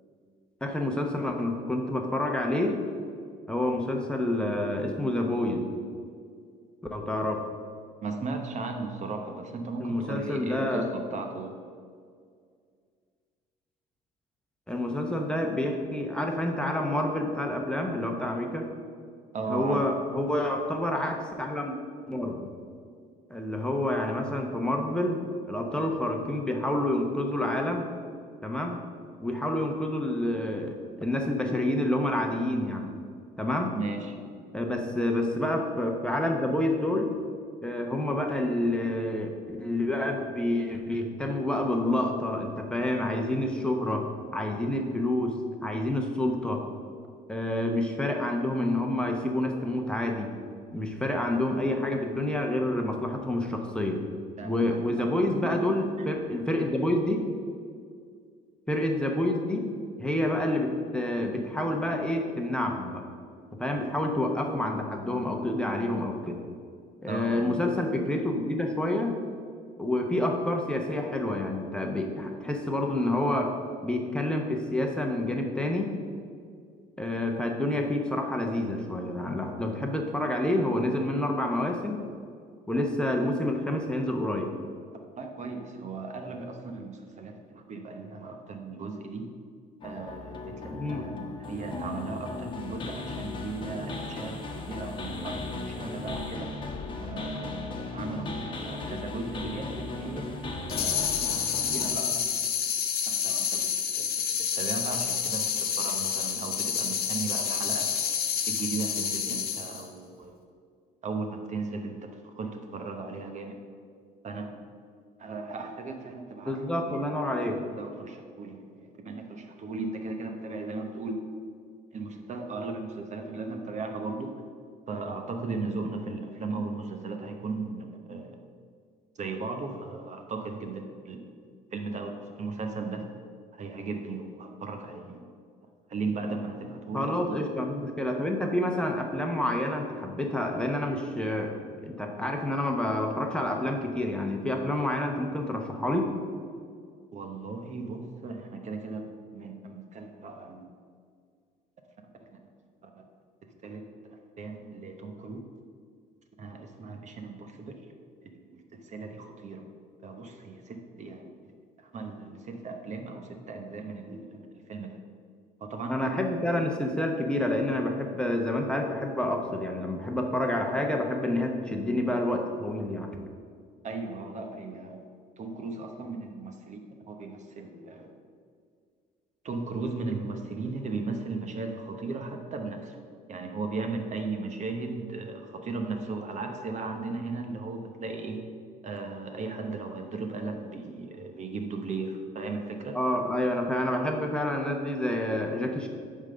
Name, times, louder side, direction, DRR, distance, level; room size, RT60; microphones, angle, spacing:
voice 1, 0.6-2.8 3.5-5.7 6.9-7.4 9.8-10.9 14.7-18.7 19.5-21.8 22.1-22.4 23.3-27.9 28.4-28.8 29.2-32.9 33.4-33.8 34.5-37.1 37.6-46.6 47.3-50.3 50.7-54.0 54.4-57.2 58.7-59.7 60.0-63.0 63.6-66.4 67.0-69.1 69.8-73.5 73.8-76.0 77.0-82.0 82.7-84.5 90.7-91.0 116.5-117.6 136.9-141.5 141.8-146.1 165.9-173.1 192.9-195.9, left 1 dB, 5° left, 1 dB, 0.9 m, -28 dB
voice 2, 8.0-11.5 19.3-19.8 33.7-34.1 54.4-55.7 56.0-56.1 67.1-67.6 85.2-89.3 89.8-90.6 90.9-96.5 97.0-100.3 100.7-102.4 103.0-107.9 108.5-110.4 111.0-113.6 114.2-114.6 115.2-116.6 116.9-117.0 117.7-121.2 121.9-124.3 124.9-128.4 129.2-131.2 131.7-133.0 133.5-135.2 135.9-137.4 147.1-149.1 149.3-150.7 152.2-152.4 152.8-153.0 153.6-155.4 156.4-157.8 158.7-159.6 160.0-161.5 161.8-165.0 165.6-166.1 166.4-166.6 173.8-175.0 175.4-176.8 177.1-178.1 179.4-183.0 183.3-188.4 188.8-193.0, right 3 dB, 45° right, 4 dB, 0.9 m, -36 dB
sound 1, 89.8-101.9, left 3 dB, 30° left, 1.1 m, -36 dB
sound 2, 100.7-109.9, left 7 dB, 65° left, 1.0 m, -29 dB
8.8 x 3.7 x 6.8 m, 2.1 s
cardioid pair, 110°, 17 cm